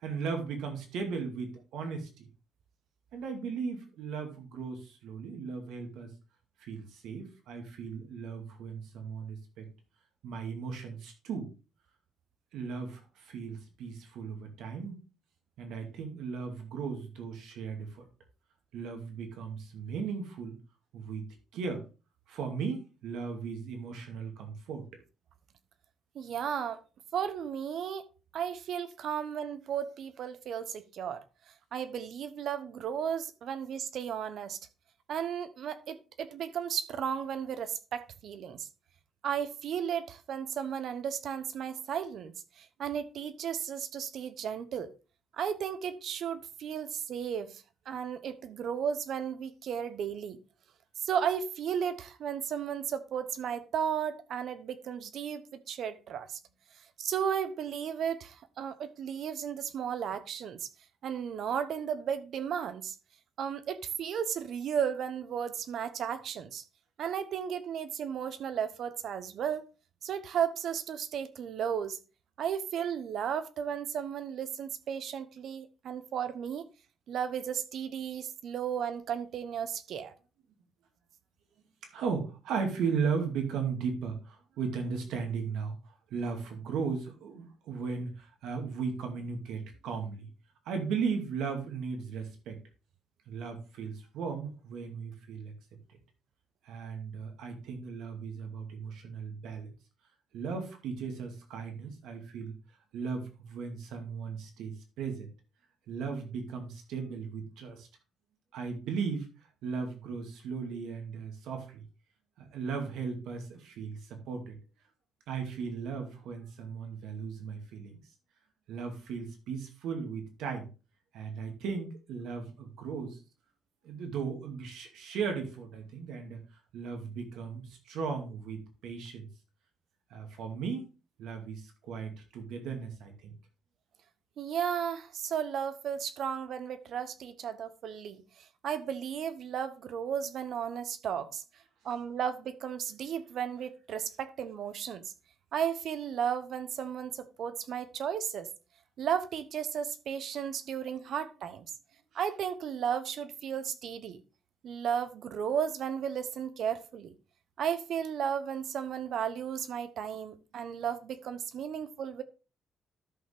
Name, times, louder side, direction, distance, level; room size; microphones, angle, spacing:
voice 1, 0.0-2.1 3.1-6.1 6.6-9.7 10.2-11.5 12.5-15.0 15.6-18.0 18.7-20.6 20.9-21.3 21.5-21.8 22.3-24.9 81.9-85.7 86.1-90.3 90.7-92.6 93.3-95.5 96.6-99.7 100.3-102.6 102.9-105.3 105.9-107.9 108.5-109.3 109.6-111.8 112.4-114.6 115.3-117.9 118.7-120.7 121.1-123.2 123.8-126.4 126.7-129.3 130.1-130.9 131.2-133.3, right 5 dB, 85° right, 2.4 m, -36 dB
voice 2, 26.1-26.8 27.1-28.1 28.3-34.6 35.1-38.7 39.2-44.9 45.3-50.4 51.0-56.4 57.0-60.7 61.0-62.9 63.4-66.6 67.0-69.7 70.0-72.0 72.4-76.7 77.1-80.1 134.4-141.4 141.8-145.1 145.5-148.5 149.0-151.7 152.1-154.2 154.6-157.1 157.6-162.2, right 8 dB, 70° right, 0.9 m, -34 dB
12.5 x 5.5 x 3.5 m
cardioid pair, 90°, 0 cm